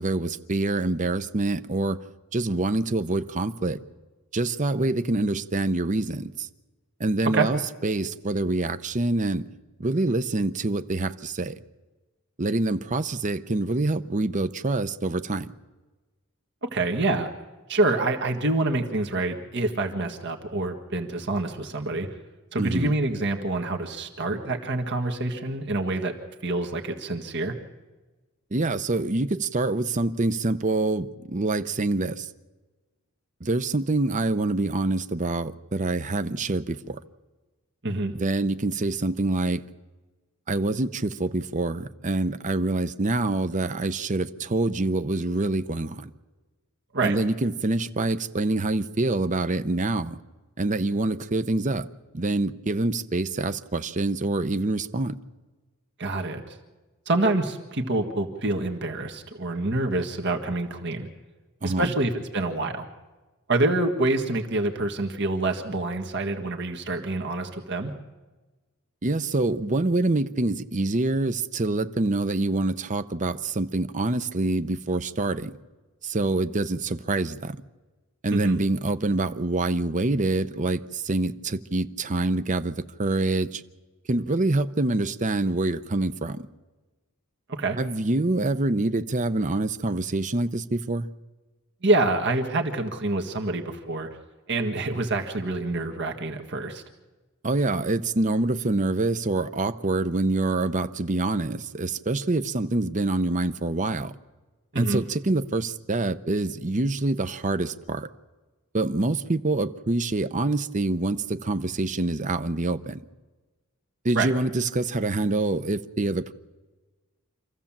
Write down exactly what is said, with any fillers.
whether it was fear, embarrassment, or just wanting to avoid conflict. Just that way they can understand your reasons. And then Okay. allow space for their reaction and really listen to what they have to say. Letting them process it can really help rebuild trust over time. Okay. Yeah. Sure. I, I do want to make things right if I've messed up or been dishonest with somebody. So could you give me Mhm. an example on how to start that kind of conversation in a way that feels like it's sincere? Yeah, so you could start with something simple like saying this: there's something I want to be honest about that I haven't shared before. Hmm. Then you can say something like, I wasn't truthful before, and I realize now that I should have told you what was really going on. And Right. then you can finish by explaining how you feel about it now and that you want to clear things up. Then give them space to ask questions or even respond. Got it. Sometimes people will feel embarrassed or nervous about coming clean, Uh huh. especially if it's been a while. Are there ways to make the other person feel less blindsided whenever you start being honest with them? Yeah, so one way to make things easier is to let them know that you want to talk about something honestly before starting, so it doesn't surprise them. And then Hmm. being open about why you waited, like saying it took you time to gather the courage, can really help them understand where you're coming from. Okay. Have you ever needed to have an honest conversation like this before? Yeah, I've had to come clean with somebody before, and it was actually really nerve wracking at first. Oh, yeah, it's normal to feel nervous or awkward when you're about to be honest, especially if something's been on your mind for a while. And so Hmm. taking the first step is usually the hardest part. But most people appreciate honesty once the conversation is out in the open. Did you Right. want to discuss how to handle if the other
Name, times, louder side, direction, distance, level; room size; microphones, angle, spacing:
voice 1, 0.0-2.0 2.3-3.8 4.3-6.5 7.0-9.5 9.8-11.6 12.4-15.5 22.6-22.9 28.5-32.3 33.4-37.0 38.1-39.6 40.5-46.1 47.0-50.2 50.6-51.9 52.1-55.2 61.6-61.9 69.0-75.6 76.0-77.6 78.2-83.6 84.1-86.5 87.8-91.1 97.4-104.1 104.7-108.1 108.7-113.0 114.0-116.3, right 2 dB, 35° right, 0.7 m, -26 dB
voice 2, 16.6-17.3 17.7-22.1 22.5-26.2 26.4-27.5 37.8-38.1 46.9-47.1 56.0-56.4 57.1-61.1 61.6-62.9 63.5-67.9 78.3-78.6 87.5-87.8 91.8-94.1 94.5-96.8 104.7-105.0 114.1-114.3, right 2 dB, 50° right, 1.7 m, -26 dB
26.5 x 15.0 x 7.4 m
head